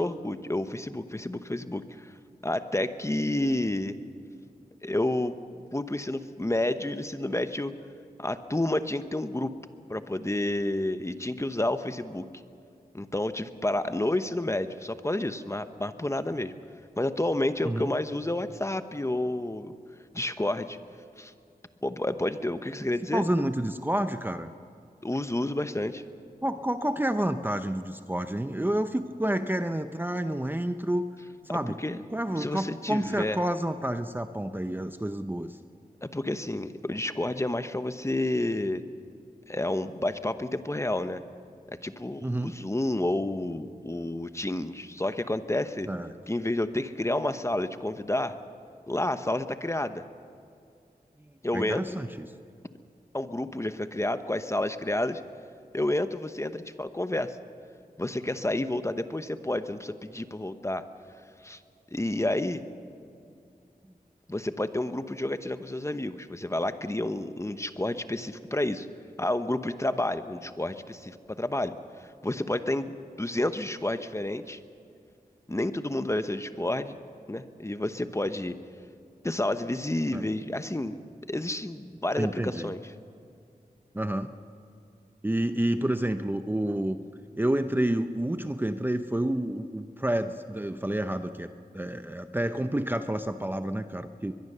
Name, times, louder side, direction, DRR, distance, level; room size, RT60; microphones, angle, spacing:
voice 1, 0.0-2.1 2.4-4.0 4.8-5.4 5.7-7.7 8.2-9.5 9.9-12.3 12.9-16.5 17.0-19.7 20.1-20.8 21.2-21.3 21.8-23.2 25.0-26.0 31.5-32.0 32.4-33.4 36.0-38.8 39.5-41.2 41.8-45.9 46.3-48.4 48.9-50.0 51.4-52.0 53.1-55.2 55.7-57.4 58.0-60.8 61.4-61.6 61.9-62.6 64.3-68.9 69.2-71.7 72.2-74.6 75.5-77.0 77.3-78.6 79.2-81.0 81.3-82.8, left 1 dB, 20° left, 10 dB, 1.0 m, -30 dB
voice 2, 22.8-24.5 26.4-31.0 31.4-31.8 32.1-35.6 42.2-42.6 45.9-46.1 51.2-52.3 80.1-80.2 82.2-82.7 83.9-84.3 85.2-87.0 87.4-94.3, right 1 dB, 15° right, 9 dB, 0.7 m, -29 dB
22.0 x 22.0 x 6.8 m, 2.4 s
wide cardioid pair, 80°, 15 cm